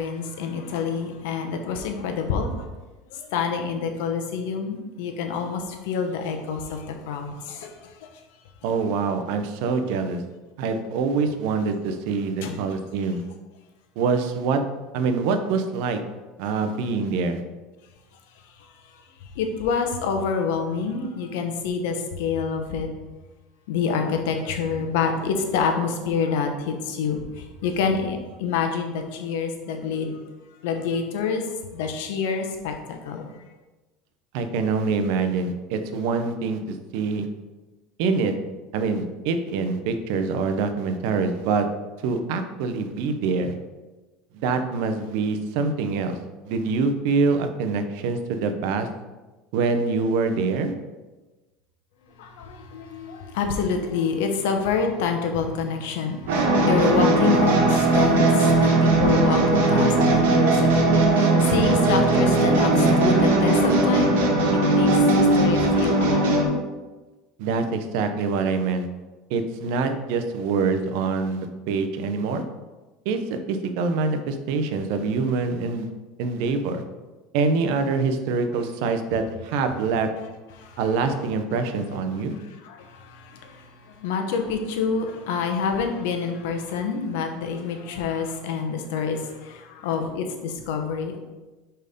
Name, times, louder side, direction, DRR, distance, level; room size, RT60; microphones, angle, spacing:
voice 1, 0.0-2.7 3.1-8.1 12.4-12.6 18.6-18.7 18.9-19.0 19.3-22.9 23.7-30.2 30.6-33.4 52.2-64.2 64.5-66.3 80.6-80.8 82.3-91.2, left 5 dB, 80° left, 5 dB, 1.0 m, -27 dB
voice 2, 8.6-10.2 10.6-13.2 14.0-14.6 14.9-16.0 16.4-17.4 34.3-37.3 38.0-38.3 38.7-41.7 42.0-43.5 44.3-46.2 46.5-48.9 49.5-50.7 67.4-68.9 69.3-72.4 73.0-75.9 76.2-76.8 77.3-80.1 80.8-82.3, right 4 dB, 70° right, 8 dB, 0.7 m, -25 dB
sound 1, 56.3-66.4, right 2 dB, 90° right, 1.7 m, -19 dB
5.1 x 4.5 x 5.1 m, 1.2 s
supercardioid pair, 130°, 0 cm